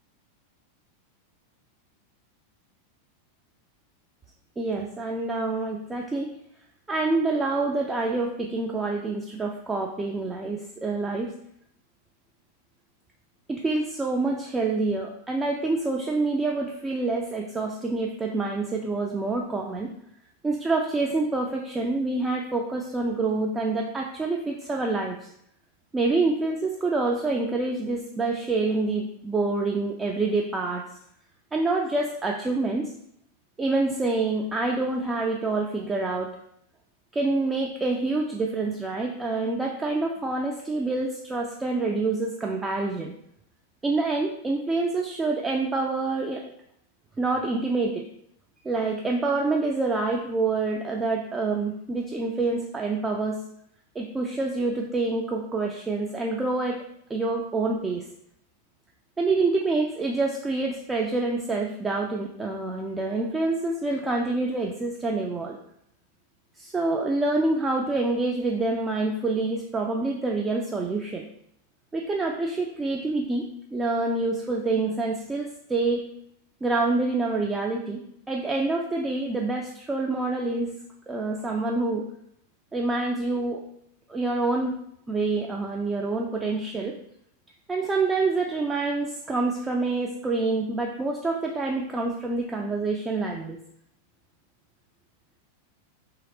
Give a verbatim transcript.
Yes, and uh, exactly. And I love that idea of picking quality instead of copying lives. Uh, lives. It feels so much healthier, and I think social media would feel less exhausting if that mindset was more common. Instead of chasing perfection, we had focused on growth, and that actually fits our lives. Maybe influencers could also encourage this by sharing the boring, everyday parts and not just achievements. Even saying, I don't have it all figured out, can make a huge difference, right? And that kind of honesty builds trust and reduces comparison. In the end, influencers should empower, not intimidate it. Like empowerment is the right word that um, which influence empowers. It pushes you to think of questions and grow at your own pace. When it intimates, it just creates pressure and self doubt, in, uh, and uh, influences will continue to exist and evolve. So, learning how to engage with them mindfully is probably the real solution. We can appreciate creativity, learn useful things, and still stay grounded in our reality. At the end of the day, the best role model is uh, someone who reminds you your own way uh, and your own potential. And sometimes that reminds comes from a screen, but most of the time it comes from the conversation like this.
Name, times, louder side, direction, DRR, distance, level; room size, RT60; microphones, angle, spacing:
voice 1, 4.6-6.3 6.9-11.3 13.5-19.9 20.4-25.3 25.9-30.8 31.5-32.9 33.6-36.3 37.1-43.1 43.8-46.4 47.2-48.1 48.6-53.4 54.0-56.8 57.1-58.1 59.2-65.6 66.6-71.3 71.9-73.4 73.7-76.0 76.6-78.0 78.3-80.7 81.1-82.0 82.7-83.6 84.1-84.7 85.1-86.9 87.7-93.6, right 3 dB, 15° right, 0 dB, 0.3 m, -27 dB
3.1 x 2.8 x 2.8 m, 0.71 s
figure-of-eight pair, 90°, 0 cm